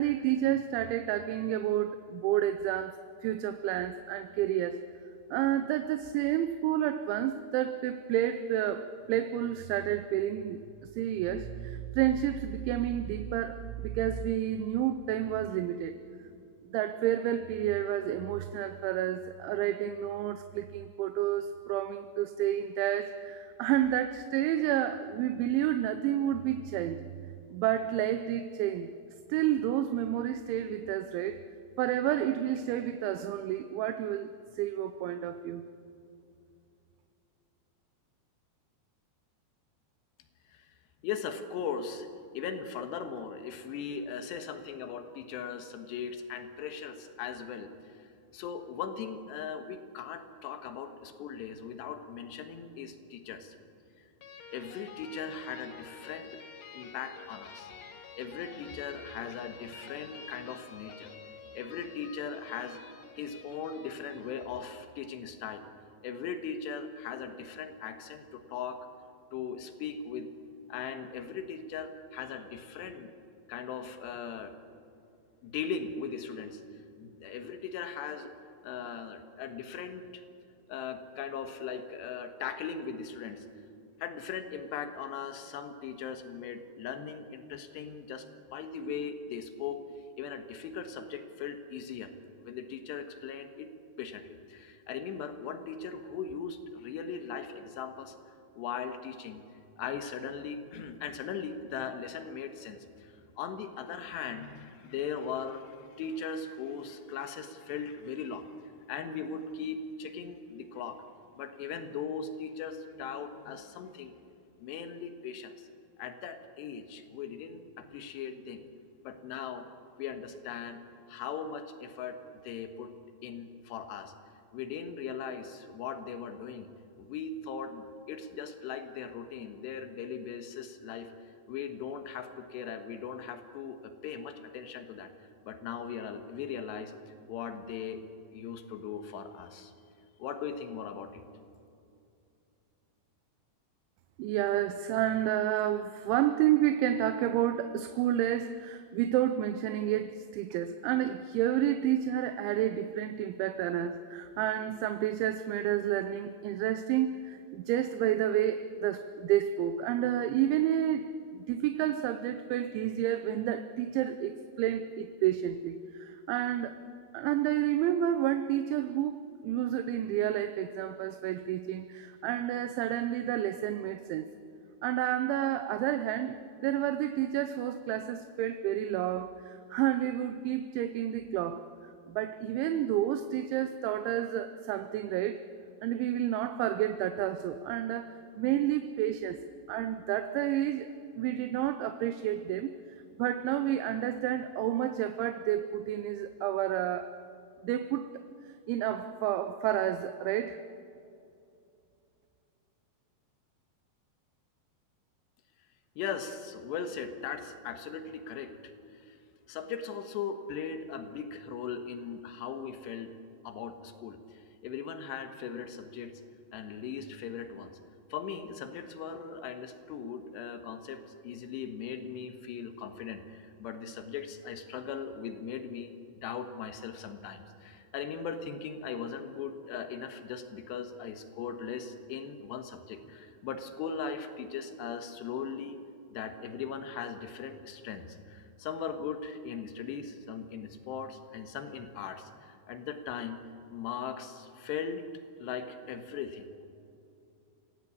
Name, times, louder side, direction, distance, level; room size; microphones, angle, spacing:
voice 1, 0.0-4.8 5.3-10.6 10.9-16.0 16.7-27.0 27.5-28.9 29.3-31.4 31.8-34.3 34.6-35.7 144.2-166.8 167.1-174.3 174.8-185.4 185.8-189.4 189.7-192.7 193.2-197.2 197.6-198.2 198.7-200.6, right 12 dB, 85° right, 3.1 m, -30 dB
voice 2, 41.0-42.1 42.3-53.6 54.0-54.1 54.5-56.4 56.7-57.7 58.2-61.1 61.5-62.8 63.2-65.7 66.0-68.9 69.3-70.3 70.7-73.1 73.5-74.5 75.4-76.6 77.0-78.3 78.6-80.2 80.7-83.5 84.0-88.2 88.5-89.8 90.2-92.1 92.4-93.7 94.0-98.1 98.6-99.4 99.8-108.5 108.9-111.0 111.4-114.1 114.6-115.7 116.0-118.7 119.0-119.7 120.0-120.8 121.1-122.2 122.4-122.9 123.2-124.1 124.5-126.7 127.0-131.1 131.5-135.1 135.4-138.0 138.3-139.7 140.2-141.2 206.0-209.2 209.5-213.1 213.4-216.2 216.5-217.7 218.1-235.8 236.1-243.4 243.7-245.0 245.4-246.5, left 7 dB, 75° left, 3.4 m, -39 dB
guitar tapping riff, 54.2-64.9, left 5 dB, 55° left, 2.1 m, -49 dB
26.0 x 19.0 x 8.5 m
omnidirectional pair, 5.2 m